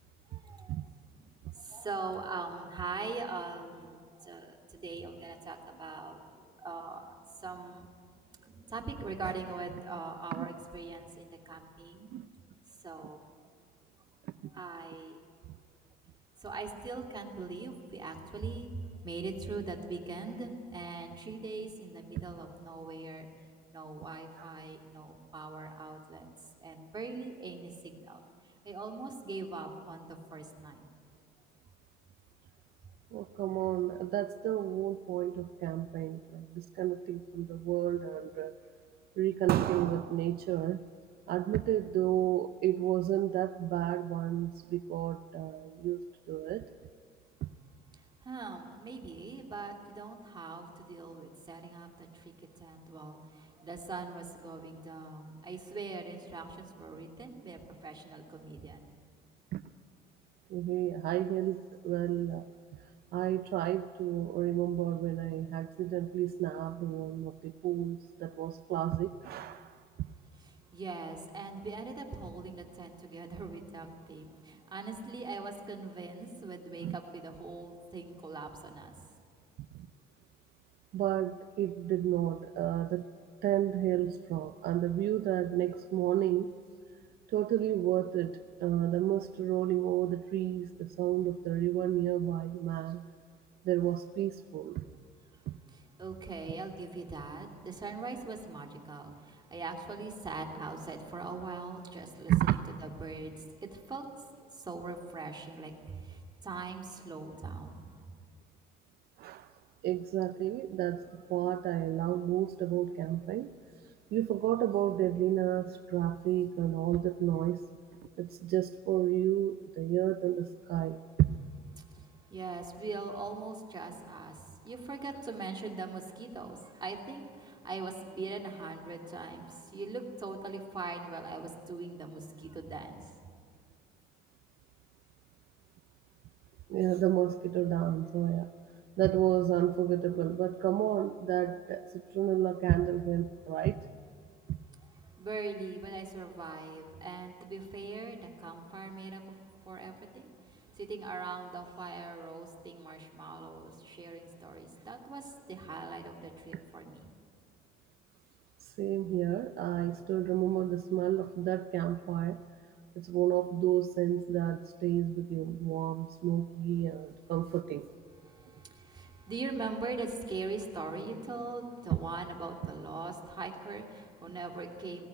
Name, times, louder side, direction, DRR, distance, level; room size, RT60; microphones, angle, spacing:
voice 1, 0.3-0.8 1.1-1.3 1.5-6.3 6.6-7.9 8.4-12.1 12.8-13.2 14.5-15.2 16.4-23.3 23.7-26.3 26.6-28.2 28.6-30.9 48.2-58.8 70.4-78.9 95.6-104.1 104.4-108.0 121.8-133.1 145.0-157.1 168.1-175.1, right 3 dB, 25° right, 2 dB, 2.9 m, -42 dB
voice 2, 33.1-38.5 39.2-40.8 41.3-46.7 47.4-47.5 59.5-59.6 60.5-62.5 63.1-69.8 76.8-77.0 79.7-79.9 80.9-83.1 83.4-86.5 87.3-93.0 93.6-94.8 95.5-95.6 102.3-102.6 109.2-109.5 109.8-113.5 114.1-117.6 118.2-121.3 136.7-138.5 139.0-143.8 144.5-144.6 158.6-162.4 163.0-167.9, right 13 dB, 70° right, 11 dB, 0.6 m, -31 dB
20.0 x 17.5 x 9.3 m, 2.1 s
cardioid pair, 110°, 17 cm